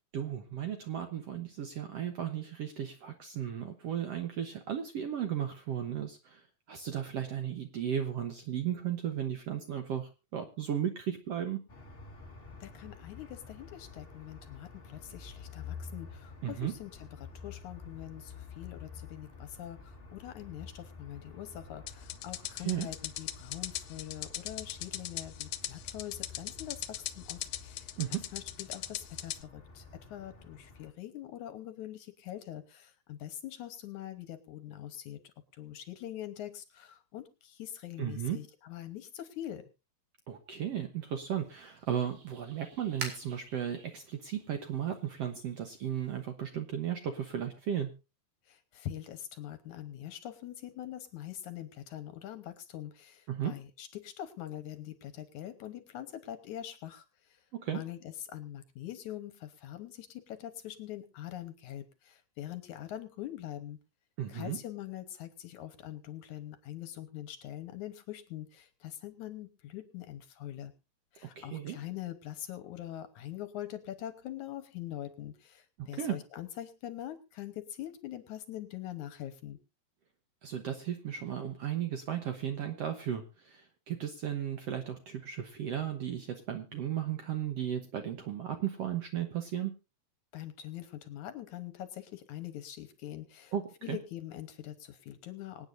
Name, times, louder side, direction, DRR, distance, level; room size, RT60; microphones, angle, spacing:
voice 1, 0.1-6.4 6.7-11.6 16.4-16.7 22.6-22.9 28.0-28.2 38.0-38.4 40.3-47.9 53.3-53.5 57.6-57.8 64.2-64.6 71.2-71.8 75.8-76.1 80.4-89.7 93.5-94.0, right 9 dB, 65° right, 6 dB, 1.7 m, -35 dB
sound 1, 11.7-30.9, left 5 dB, 45° left, 0.7 m, -49 dB
voice 2, 12.6-39.7 48.5-57.4 57.7-63.8 64.3-70.7 71.1-79.6 90.3-93.5 93.8-95.7, left 12 dB, 70° left, 11 dB, 2.1 m, -43 dB
sound 2, 21.9-29.4, left 14 dB, 85° left, 2.6 m, -39 dB
sound 3, 41.1-46.3, right 5 dB, 85° right, 4.3 m, -48 dB
25.0 x 8.9 x 2.6 m, 0.29 s
omnidirectional pair, 4.0 m